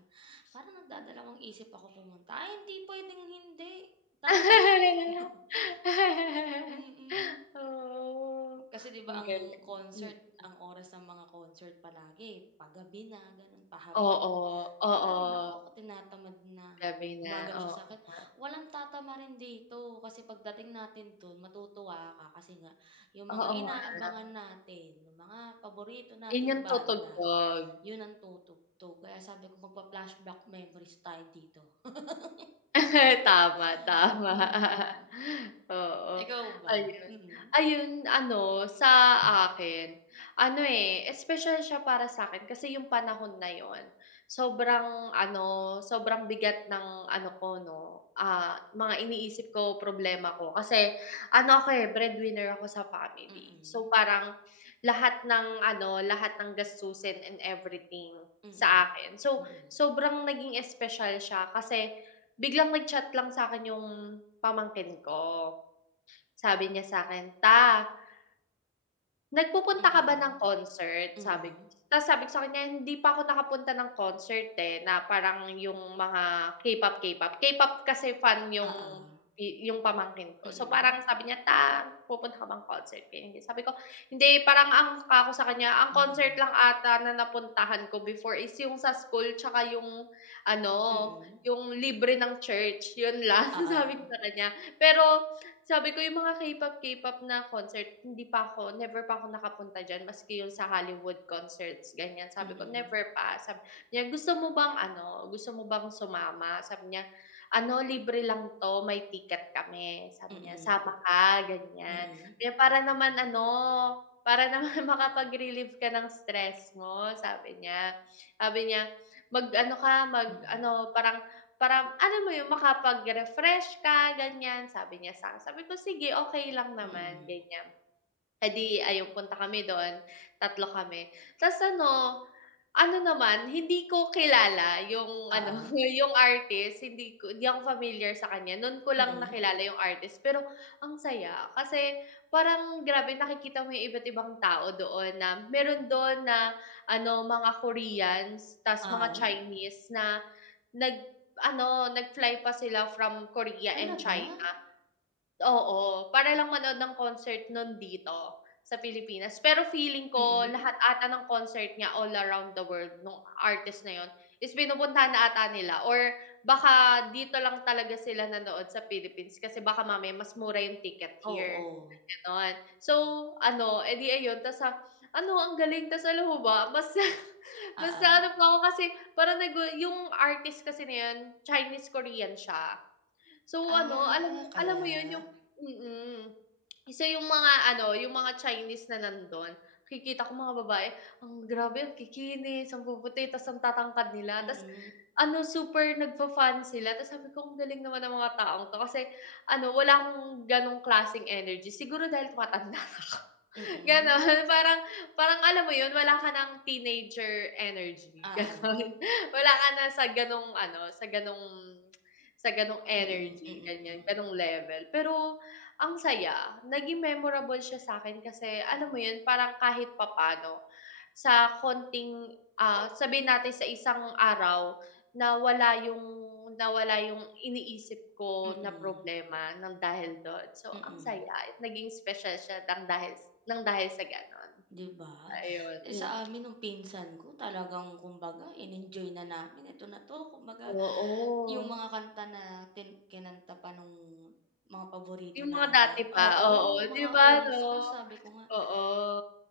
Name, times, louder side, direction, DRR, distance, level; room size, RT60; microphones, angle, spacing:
voice 1, 0.0-3.9 4.2-4.7 5.5-5.8 6.7-7.4 8.7-10.2 10.4-16.9 17.2-27.2 27.8-32.5 33.7-34.0 34.3-35.0 36.2-36.8 37.1-37.5 53.3-53.9 58.4-58.8 59.4-59.6 69.8-70.1 71.2-71.7 78.6-79.2 80.4-81.0 85.9-86.2 90.9-91.4 93.5-94.1 102.4-102.9 110.3-110.8 111.9-112.3 120.3-120.7 126.8-127.4 135.3-135.8 139.0-139.4 148.8-149.3 153.7-154.8 160.2-160.6 171.2-172.0 177.8-178.2 183.6-185.2 194.4-194.9 203.5-204.1 208.2-208.7 212.9-214.1 228.4-229.1 230.7-231.2 234.7-244.3 244.7-249.0, right 2 dB, 30° right, 7 dB, 0.7 m, -45 dB
voice 2, 4.3-6.8 7.1-8.6 9.1-9.4 10.0-10.1 13.9-15.6 16.8-17.8 18.1-18.2 23.3-24.1 26.3-27.8 32.7-36.2 36.7-43.9 44.3-54.3 54.8-57.6 57.9-58.2 58.6-59.4 59.7-61.9 62.4-65.5 66.4-67.9 69.3-71.4 71.9-78.8 79.4-91.1 91.5-93.9 94.2-107.0 107.3-109.0 109.3-110.1 110.4-112.1 112.4-113.9 114.3-117.9 118.4-118.9 119.3-127.6 128.4-132.2 132.7-140.0 140.2-148.4 148.7-150.2 150.7-151.0 151.4-154.5 155.4-158.3 158.8-164.1 164.4-168.6 168.9-169.3 169.6-171.6 172.2-172.6 172.8-174.7 175.1-180.5 180.8-182.8 183.5-185.2 185.6-186.3 186.9-189.5 189.9-194.4 195.2-203.2 203.5-211.8 212.4-222.3 222.6-224.7 225.1-227.8 228.2-233.1 233.5-234.5 235.3-236.0 240.7-241.7 245.4-248.0 248.5-249.2, left 6 dB, 45° left, 11 dB, 0.5 m, -29 dB
8.9 x 8.1 x 2.4 m, 0.81 s
head